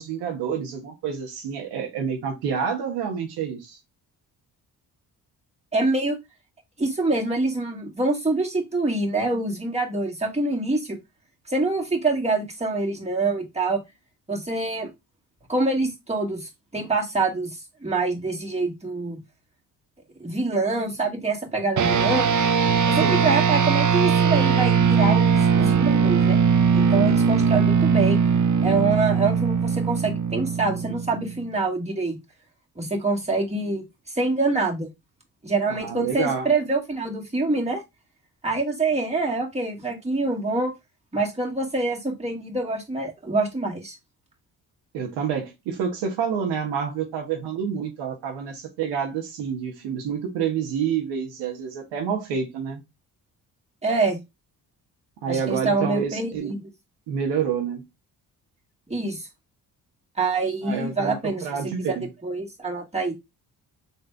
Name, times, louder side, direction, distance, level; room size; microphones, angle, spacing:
voice 1, 0.0-3.8 23.0-23.2 35.7-36.5 44.9-52.8 55.2-56.5 57.1-57.8 60.6-62.1, right 7 dB, 90° right, 1.3 m, -28 dB
voice 2, 5.7-6.2 6.8-11.0 11.5-13.8 14.3-14.9 15.5-19.2 20.2-22.3 22.9-26.4 26.7-28.2 28.6-32.2 32.8-33.8 34.1-34.9 35.4-37.8 38.4-40.7 41.1-44.0 53.8-54.2 55.3-56.6 58.9-59.3 60.2-61.5 61.8-62.0 62.2-63.1, right 3 dB, 15° right, 2.0 m, -25 dB
sound 1, 21.8-31.5, right 6 dB, 50° right, 0.7 m, -20 dB
4.2 x 3.3 x 3.3 m
cardioid pair, 70°, 40 cm